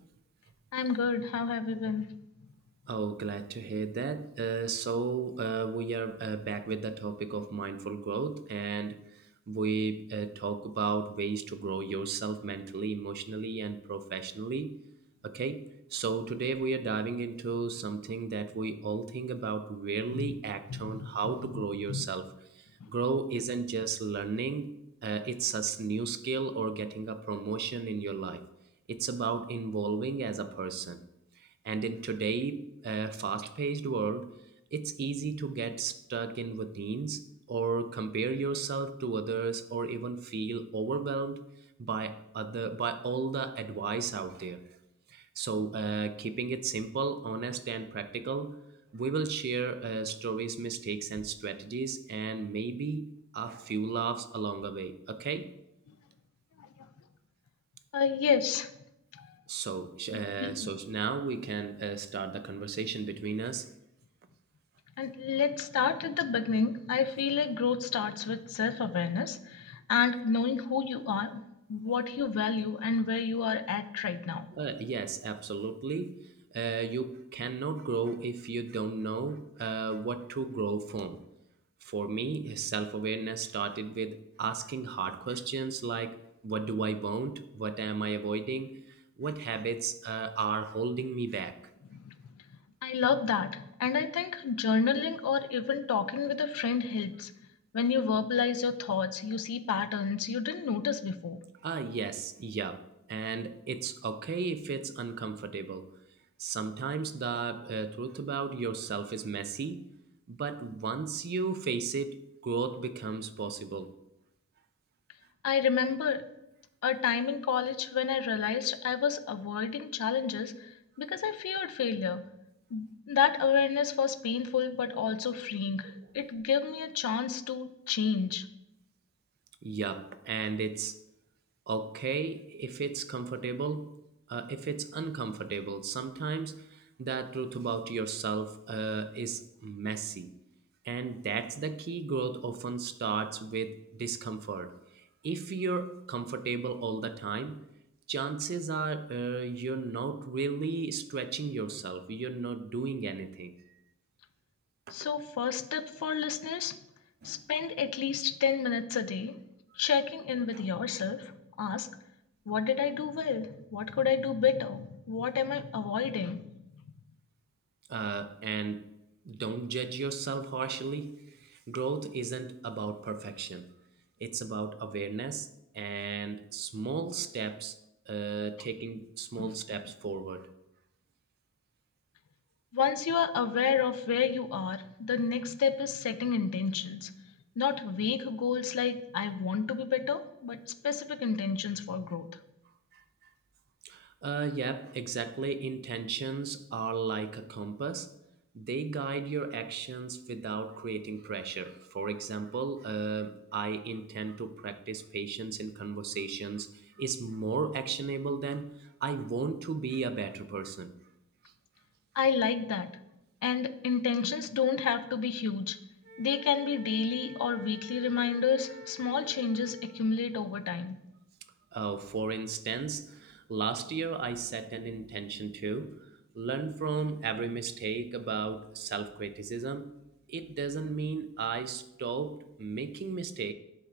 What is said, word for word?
I'm good. How have you been? Oh, glad to hear that. Uh, so, uh, we are uh, back with the topic of mindful growth, and we uh, talk about ways to grow yourself mentally, emotionally, and professionally. Okay, so today we are diving into something that we all think about, rarely act on: how to grow yourself. Grow isn't just learning, uh, it's a new skill or getting a promotion in your life. It's about evolving as a person. And in today uh, fast-paced world, it's easy to get stuck in routines or compare yourself to others or even feel overwhelmed by other by all the advice out there. So, uh, keeping it simple, honest, and practical, we will share uh, stories, mistakes, and strategies, and maybe a few laughs along the way. Okay? Uh, yes. So, uh, so now we can uh, start the conversation between us. And let's start at the beginning. I feel like growth starts with self awareness and knowing who you are, what you value, and where you are at right now. Uh, yes, absolutely. Uh, you cannot grow if you don't know uh, what to grow from. For me, self awareness started with asking hard questions like: what do I want? What am I avoiding? What habits uh, are holding me back? I love that. And I think journaling or even talking with a friend helps. When you verbalize your thoughts, you see patterns you didn't notice before. Ah, yes, yeah. And it's okay if it's uncomfortable. Sometimes the uh, truth about yourself is messy, but once you face it, growth becomes possible. I remember a time in college when I realized I was avoiding challenges because I feared failure. That awareness was painful but also freeing. It gave me a chance to change. Yup, and it's okay if it's comfortable, uh, if it's uncomfortable. Sometimes the truth about yourself uh, is messy, and that's the key. Growth often starts with discomfort. If you're comfortable all the time, chances are uh, you're not really stretching yourself, you're not doing anything. So, first step for listeners, spend at least ten minutes a day checking in with yourself. Ask, what did I do well? What could I do better? What am I avoiding? Uh, and don't judge yourself harshly. Growth isn't about perfection, it's about awareness and small steps, uh, taking small steps forward. Once you are aware of where you are, the next step is setting intentions. Not vague goals like I want to be better, but specific intentions for growth. Uh, yep, exactly. Intentions are like a compass. They guide your actions without creating pressure. For example, uh, I intend to practice patience in conversations is more actionable than I want to be a better person. I like that. And intentions don't have to be huge. They can be daily or weekly reminders. Small changes accumulate over time. Uh, for instance, last year I set an intention to learn from every mistake about self criticism. It doesn't mean I stopped making mistakes.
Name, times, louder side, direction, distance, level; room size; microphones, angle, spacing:
voice 1, 0.7-2.1 20.1-20.3 20.7-21.1 21.9-22.1 56.6-56.7 57.9-58.7 59.1-59.3 60.1-60.7 65.0-71.4 71.7-74.5 91.9-92.1 92.8-97.3 97.7-101.4 115.4-116.2 116.8-120.7 121.0-122.2 122.7-128.5 154.9-156.8 157.2-159.3 159.8-161.3 161.6-161.9 162.5-166.4 179.4-179.5 182.7-187.1 187.6-190.6 190.8-192.3 212.2-212.9 213.4-215.8 216.2-221.0, left 6 dB, 80° left, 0.4 m, -30 dB
voice 2, 2.9-9.0 9.5-14.7 15.2-15.6 15.9-22.3 22.9-24.7 25.0-28.4 28.9-31.0 31.6-34.3 34.7-37.2 37.5-41.4 41.8-44.6 45.1-48.6 48.9-53.1 53.3-55.5 59.5-63.7 74.5-76.2 76.5-81.2 81.8-86.2 86.4-88.8 89.2-91.6 101.6-105.9 106.4-109.8 110.3-112.2 112.4-113.9 125.8-126.0 129.6-130.9 131.7-133.9 134.3-140.3 140.8-144.7 145.2-147.6 148.1-153.6 157.2-157.4 160.5-160.6 167.9-168.9 169.2-173.7 174.2-175.5 175.7-177.7 178.1-180.5 192.9-193.0 193.8-198.1 198.5-206.7 207.0-208.7 209.0-210.9 221.7-225.9 226.3-229.9 230.3-233.5, right 5 dB, 45° right, 0.3 m, -34 dB
Wind instrument woodwind instrument, 216.0-219.9, left 2 dB, 70° right, 1.5 m, -48 dB
9.8 x 4.3 x 2.5 m
head